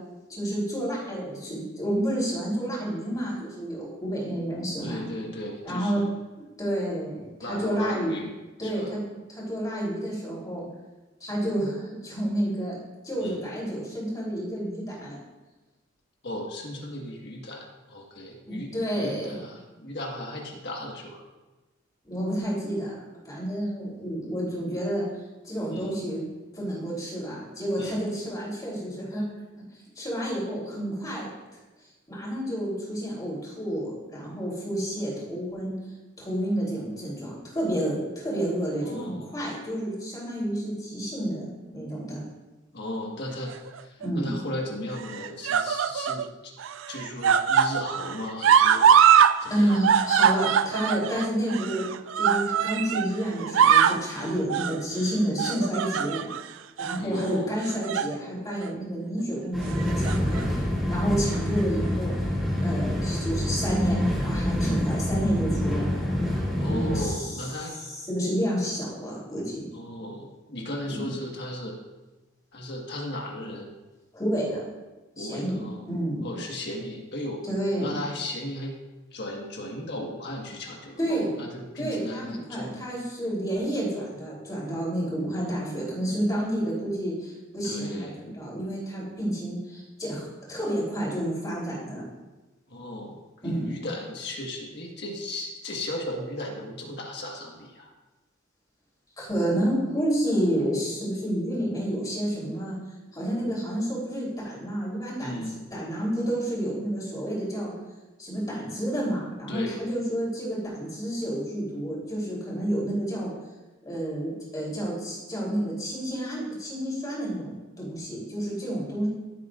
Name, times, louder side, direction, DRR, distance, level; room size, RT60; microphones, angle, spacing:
voice 1, 0.3-5.0 5.6-6.0 6.6-8.2 8.6-9.0 9.3-10.7 11.2-12.7 13.0-15.2 18.5-19.4 22.0-22.9 23.2-25.0 25.4-26.2 26.5-29.2 30.0-31.3 32.1-35.7 36.2-42.2 44.0-44.4 49.5-51.9 52.2-56.3 56.8-60.4 60.9-62.1 62.6-66.0 66.7-67.2 68.1-69.6 70.8-71.1 74.1-74.6 75.2-75.6 75.9-76.2 77.5-77.9 81.0-81.3 81.8-92.0 93.4-93.6 99.2-102.8 103.1-105.4 105.7-107.7 108.2-113.3 113.9-119.1, right 1 dB, 20° left, -5 dB, 3.5 m, -29 dB
voice 2, 4.8-6.1 7.4-8.3 8.6-8.9 13.2-13.4 16.2-21.2 25.7-25.9 27.8-28.0 38.8-39.3 42.7-46.5 46.9-48.9 49.4-49.9 57.0-57.5 66.6-67.7 69.7-71.8 72.5-73.7 75.2-75.9 76.2-77.4 77.8-78.7 79.1-82.8 87.6-88.2 92.7-97.9 105.2-105.6 109.5-109.8, left 1 dB, 55° left, 0 dB, 1.5 m, -36 dB
sound 1, 43.5-44.1 45.0-46.3 46.6-49.4 49.6-53.1 53.4-54.0 54.5-54.8 55.4-56.4 56.8-57.0 57.6-58.2 58.5-58.7 59.8-60.5 61.3-61.4, right 8 dB, 70° right, 0.4 m, -22 dB
sound 2, 59.5-67.1, left 1 dB, ahead, 3.3 m, -26 dB
14.5 x 8.2 x 2.5 m, 1.1 s
head